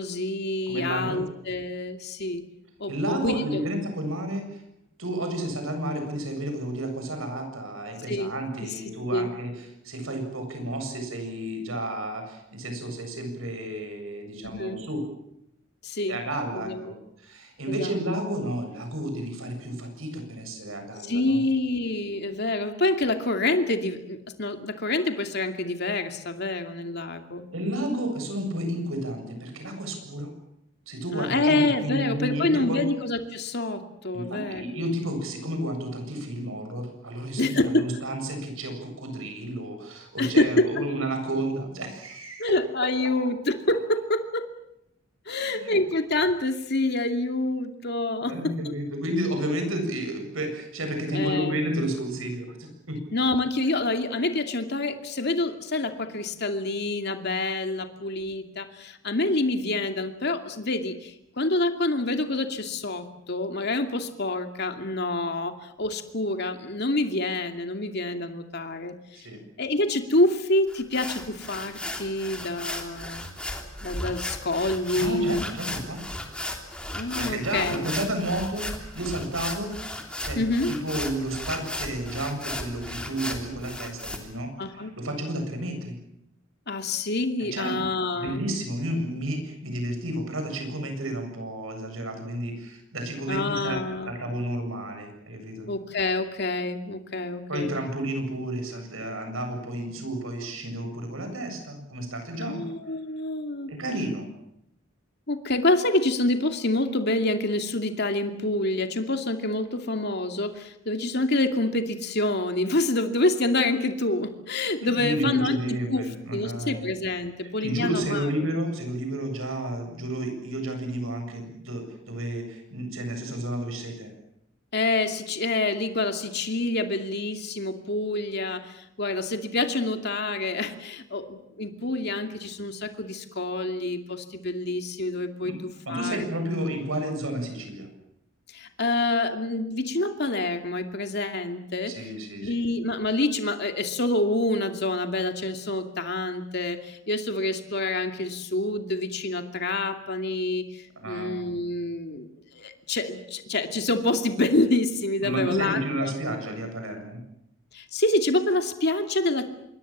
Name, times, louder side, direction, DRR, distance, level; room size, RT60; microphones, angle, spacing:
voice 1, 0.0-2.4 2.8-3.6 8.1-8.3 9.1-9.3 14.4-14.8 15.8-16.2 16.5-16.9 17.7-18.0 21.0-27.4 31.1-34.6 37.4-37.9 40.2-40.8 42.4-44.5 45.3-48.7 51.1-51.6 53.1-69.0 69.6-73.2 73.8-75.4 76.9-77.9 80.3-80.7 84.6-84.9 86.7-88.4 93.3-94.1 95.7-97.7 102.4-103.7 105.3-116.0 116.3-118.3 124.7-135.5 135.9-136.2 136.5-136.6 138.5-141.9 142.4-156.1 157.7-159.5, left 2 dB, 55° left, 6 dB, 2.5 m, -27 dB
voice 2, 0.7-1.2 2.9-4.6 5.0-9.5 9.8-15.0 16.1-17.0 17.2-21.4 27.5-30.3 30.9-32.8 34.1-42.4 45.4-45.7 48.2-53.0 69.2-69.4 74.9-76.2 77.2-79.7 80.2-80.4 80.8-86.0 87.5-93.8 94.1-95.7 97.5-102.6 103.7-104.3 114.8-116.9 117.6-124.1 135.4-135.6 135.8-137.9 141.9-142.5 151.0-151.4 155.2-157.2, right 1 dB, 90° right, 6 dB, 7.6 m, -31 dB
sound 1, 70.7-84.2, left 1 dB, 5° left, 3.2 m, -35 dB
26.5 x 22.5 x 7.4 m, 0.78 s
head